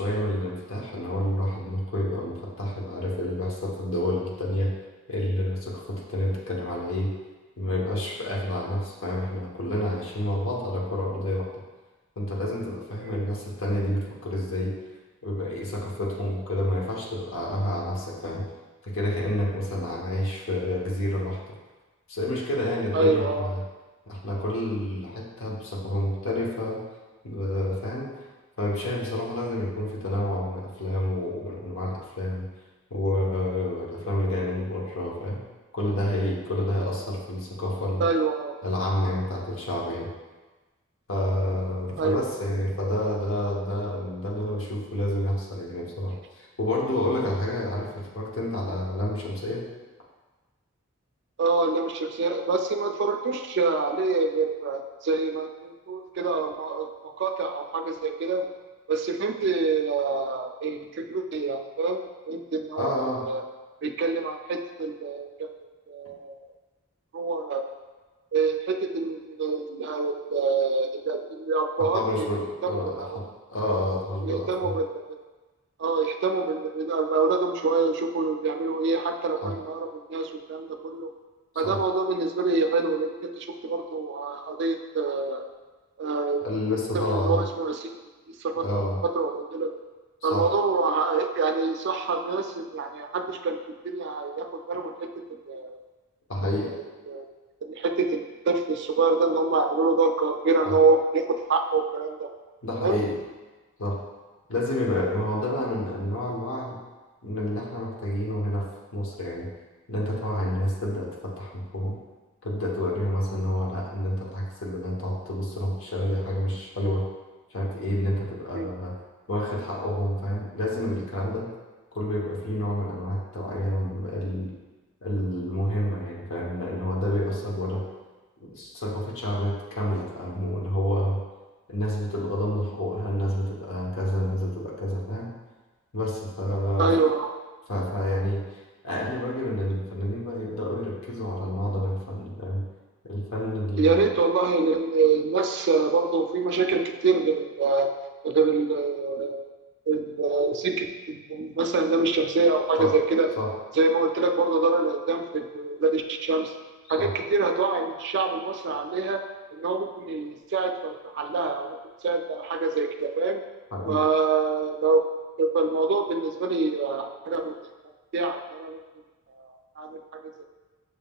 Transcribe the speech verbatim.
صهيب الانفتاح اللي هو الواحد مخه يبقى مفتح، يبقى عارف اللي بيحصل في الدول التانية، الثقافات التانية بتتكلم على إيه، ما يبقاش أخد على نفسه. فاهم؟ إحنا كلنا عايشين مع بعض على كرة أرضية واحدة، فأنت لازم تبقى فاهم الناس التانية دي بتفكر إزاي، ويبقى إيه ثقافتهم وكده. ما ينفعش تبقى قاعدها على نفسك. فاهم؟ أنت كده كأنك مثلا عايش في جزيرة لوحدك، بس هي مش كده يعني الدنيا. ايوه. إحنا إحنا كل حتة بثقافة مختلفة. ب- فاهم؟ فمش شايف بصراحة لازم يكون في تنوع من الأفلام ومن أنواع الأفلام والأفلام اللي جاية من بره. فاهم؟ كل ده هي كل ده هيأثر في الثقافة ايوه. العامة يعني بتاعت الشعب يعني. ف... ايوه. فبس يعني فده ده ده ده اللي أنا بشوفه لازم يحصل يعني بصراحة. وبرضه أقول لك على حاجة، عارف اتفرجت أنت على لام شمسية؟ اه، اللام الشمسية بس ما اتفرجتوش عليه غير زي ما تقول كده مقاطع او حاجة زي كده. بس فهمت آه، ايه فكرته إيه يعني، فاهم؟ فهمت ان آه هو آه ال- بيتكلم عن حتة ال- كان هو آه، حتة ال- ال- ال- الأبهات التحرش بال يهتموا آه آه آه، التحرش يهتموا بالأطفال. بال اه يهتموا بال- بال- بأولادهم شوية، يشوفوا اللي بيعملوا إيه حتى لو كان صح بيقرب الناس والكلام ده كله. فده صح. موضوع بالنسبة لي حلو، لأن أنت شفت برضه قضية آه، آه، اللي لسه طفل اللي هو طالعة. اسمه ياسين، لسه فترة آه فترة قليلة. صح فالموضوع يعني صح الناس، يعني محدش كان في الدنيا ياخد باله من حتة ده حقيقي. ال- حتة الطفل الصغير ده، إن هم يعملوا له ضجة كبيرة إن صح هو ياخد حقه والكلام ده. ده فاهم؟ حقيقي. صح. لازم يبقى، ما هو ده بقى من أنواع الوعي من اللي احنا محتاجينه هنا في مصر يعني. إن أنت توعي الناس، تبدأ تفتح مخهم، تبدأ توريهم مثلا إن هو لأ، إن أنت تعكس البنات، تقعد تبص لهم في الشارع دي حاجة مش حلوة، مش عارف إيه، إن أنت أيوه. تبقى واخد حقهم. فاهم؟ لازم الكلام ده كله يبقى فيه نوع من أنواع التوعية ال- المهمة يعني. فاهم؟ لأن هو ده بيأثر ورا ثقافة شعب كاملة. فاهم؟ واللي هو الناس بتبقى ضامنة حقوقها، الناس بتبقى كذا، الناس بتبقى كذا. فاهم؟ بس ف... أيوه. ف... ف يعني أقل واجب إن الفنانين بقى يبدأوا يركزوا على النوع ده من الفن. فاهم؟ الفن يا ال... ريت والله، لأن الناس برضه في مشاكل كتير غير غير ال- ال- سكة مثلا لام الشمسية أو حاجة زي صح كده. صح زي ما قلت لك برضه دار الإعدام في بلاد الشمس، حاجات صح كتير هتوعي الشعب المصري عليها، إن هو ممكن يساعد في حلها أو ممكن يساعد على حاجة زي كده. فاهم؟ حقيقي. فلو فالموضوع بالنسبة لي حاجة ممتعة، إن أنا ممكن أعمل حاجة زي كده.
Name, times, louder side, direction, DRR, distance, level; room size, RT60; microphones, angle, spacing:
voice 1, 0.0-4.7 5.1-7.1 7.6-11.5 12.2-14.7 15.2-18.4 18.8-21.4 22.1-23.6 24.1-26.8 27.2-28.2 28.6-32.5 32.9-35.4 35.7-38.0 38.6-40.1 41.1-49.7 62.7-63.3 71.9-73.2 73.5-74.7 79.4-79.5 81.6-81.8 86.4-87.4 88.6-89.0 90.2-90.5 96.3-96.7 100.6-100.7 102.6-103.2 103.8-104.0 104.5-106.8 107.2-108.7 108.9-109.5 109.9-112.0 112.4-117.0 117.5-118.9 119.3-121.5 121.9-124.5 125.0-127.8 128.4-131.2 131.7-135.3 135.9-136.9 137.7-138.4 138.8-142.6 143.0-144.1 152.8-152.9 153.4-153.5 156.9-157.1 163.7-164.0, left 1 dB, 70° left, -3 dB, 0.9 m, -29 dB
voice 2, 22.9-23.5 38.0-38.6 42.0-42.2 51.4-58.5 58.9-62.9 63.2-63.4 63.8-65.5 65.9-66.5 67.1-67.6 68.3-72.3 72.6-73.2 74.2-74.9 75.8-81.1 81.6-85.5 86.0-86.4 86.9-88.0 88.4-89.7 90.2-93.6 93.8-95.1 95.5-95.8 96.6-97.2 97.6-102.3 102.8-103.0 118.5-118.7 136.8-137.3 143.8-147.9 148.2-149.4 149.9-153.3 153.8-156.5 156.9-159.2 159.5-161.8 162.0-163.4 163.9-165.0 165.4-167.5 168.1-168.8 169.4-170.4, right 4 dB, 50° right, 6 dB, 0.3 m, -26 dB
6.3 x 3.5 x 2.3 m, 1.2 s
head